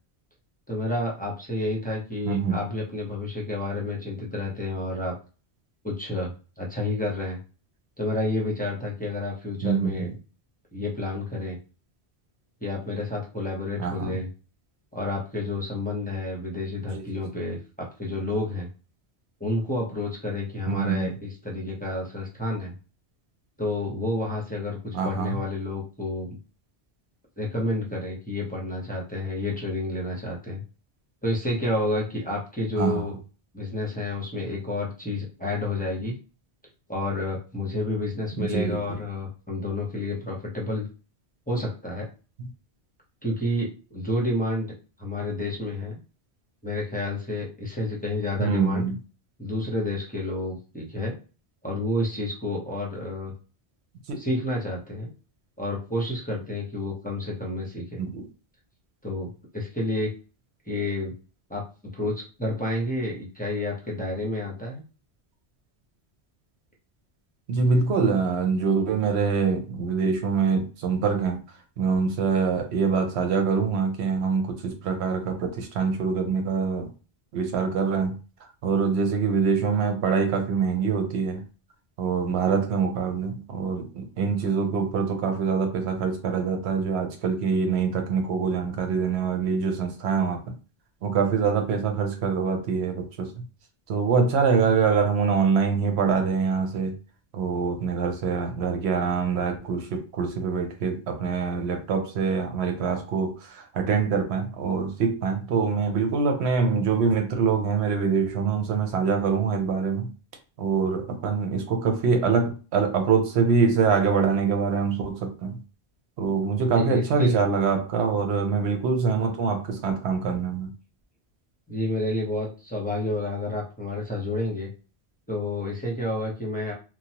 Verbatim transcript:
तो मेरा आपसे यही था कि हम्म आप भी अपने भविष्य के बारे में चिंतित रहते हैं और आप कुछ अच्छा ही कर रहे हैं। तो मेरा ये विचार था कि अगर आप फ्यूचर हम्म में हम्म, ये प्लान करें कि आप मेरे साथ कोलैबोरेट हाँ हो हाँ लें और आपके जो संबंध है विदेशी जी जी धरतियों जी पे, आपके जो लोग हैं उनको अप्रोच करें कि हम्म हमारा हम्म, इस तरीके का संस्थान है। तो वो वहाँ से अगर कुछ हाँ पढ़ने हाँ वाले लोग को रिकमेंड करें कि ये पढ़ना चाहते हैं, ये ट्रेनिंग लेना चाहते हैं, तो इससे क्या होगा कि आपके जो हाँ हाँ बिजनेस हैं उसमें एक और चीज़ ऐड हो जाएगी और अ, मुझे भी बिजनेस जी मिलेगा और जी अ, हम दोनों के लिए प्रॉफिटेबल हो सकता है। क्योंकि जो डिमांड हमारे देश में है, मेरे ख्याल से इससे से कहीं ज़्यादा हम्म डिमांड हम्म, दूसरे देश के लोगों की है और वो इस चीज़ को और अ, जी सीखना चाहते हैं और कोशिश करते हैं कि वो कम से कम में सीखें। तो इसके लिए ये आप अप्रोच कर पाएंगे? क्या ये आपके दायरे में आता है? जी बिल्कुल, अ, जो भी मेरे विदेशों में संपर्क हैं, मैं उनसे ये बात साझा करूंगा कि हम कुछ इस प्रकार का प्रतिष्ठान शुरू करने का विचार कर रहे हैं। और जैसे कि विदेशों में पढ़ाई काफ़ी महंगी होती है और भारत के मुकाबले, और इन चीज़ों के ऊपर तो काफ़ी ज़्यादा पैसा खर्च करा जाता है। जो आजकल की नई तकनीकों को जानकारी देने वाली जो संस्था है वहाँ पर, वो काफ़ी ज़्यादा पैसा खर्च करवाती है बच्चों से। तो वो अच्छा रहेगा कि अगर हम उन्हें ऑनलाइन ही पढ़ा दें यहाँ से, वो अपने घर से, घर की आरामदायक कुर्सी कुर्सी पे बैठ के अपने लैपटॉप से हमारी क्लास को अटेंड कर पाएँ और सीख पाएँ। तो मैं बिल्कुल अपने जो भी मित्र लोग हैं मेरे विदेशों में, उनसे मैं साझा करूँगा इस बारे में। और अपन इसको काफ़ी अलग अलग अप्रोच से भी इसे आगे बढ़ाने के बारे में हम सोच सकते हैं। तो मुझे जी काफ़ी अच्छा इसके विचार लगा आपका, और मैं बिल्कुल सहमत हूँ आपके साथ काम करने में। जी मेरे लिए बहुत सौभाग्य होगा अगर आप हमारे साथ जुड़ेंगे। तो इससे क्या होगा कि मैं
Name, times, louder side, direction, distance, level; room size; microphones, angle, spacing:
voice 1, 0.7-5.1 5.8-6.3 6.6-7.4 8.0-10.1 10.7-11.6 12.6-14.3 14.9-17.6 18.0-18.7 19.4-22.7 23.6-26.4 27.4-30.6 31.2-33.1 33.5-36.1 36.9-40.9 41.5-42.1 43.2-44.7 45.0-46.0 46.6-48.9 49.4-51.2 51.6-53.3 54.2-55.1 55.6-58.0 59.0-60.1 60.7-61.1 61.5-61.6 61.9-64.8 116.7-117.3 121.7-124.7 125.3-126.7, left 2 dB, 10° left, 0.7 m, -30 dB
voice 2, 2.3-2.6 9.6-10.1 13.8-14.1 16.9-17.2 20.7-21.2 24.9-25.4 32.8-33.0 38.4-39.0 48.4-48.9 54.1-54.2 58.0-58.3 67.5-71.4 71.8-76.9 77.3-78.2 78.6-81.4 82.0-90.6 91.0-93.4 93.9-96.9 97.3-110.1 110.6-115.6 116.2-120.7, right 5 dB, 85° right, 0.9 m, -24 dB
3.1 x 2.1 x 2.8 m
omnidirectional pair, 1.1 m